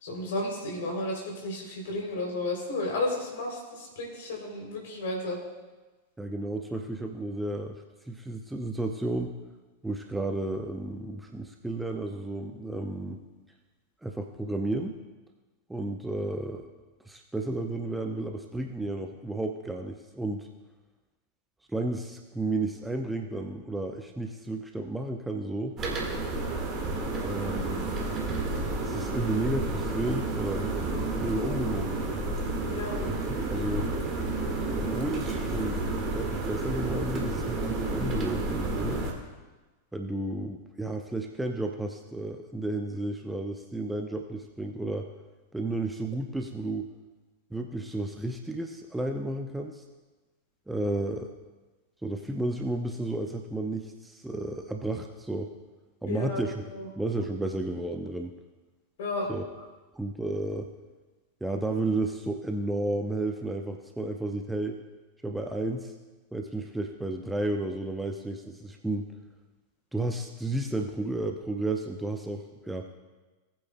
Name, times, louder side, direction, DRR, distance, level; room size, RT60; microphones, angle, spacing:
voice 1, 0.0-5.4 32.6-33.0 56.0-56.4 56.7-56.9 59.0-59.3, left 2 dB, 55° left, 0 dB, 3.2 m, -32 dB
voice 2, 6.2-9.3 9.8-13.2 14.0-14.9 15.7-16.7 17.0-20.5 21.7-25.8 27.2-28.0 28.8-30.9 31.2-32.0 33.0-33.9 34.7-35.8 36.1-39.0 39.9-45.1 45.5-46.9 47.5-49.8 50.7-51.3 52.0-55.5 56.0-56.6 57.0-58.3 59.3-59.4 59.9-60.7 61.4-64.8 65.2-65.9 66.3-69.1 69.9-72.9, right 2 dB, 5° right, 4 dB, 0.7 m, -32 dB
sound 1, 25.8-39.1, right 2 dB, 30° right, 1.8 m, -31 dB
18.5 x 8.8 x 2.3 m, 1.2 s
figure-of-eight pair, 90°, 0 cm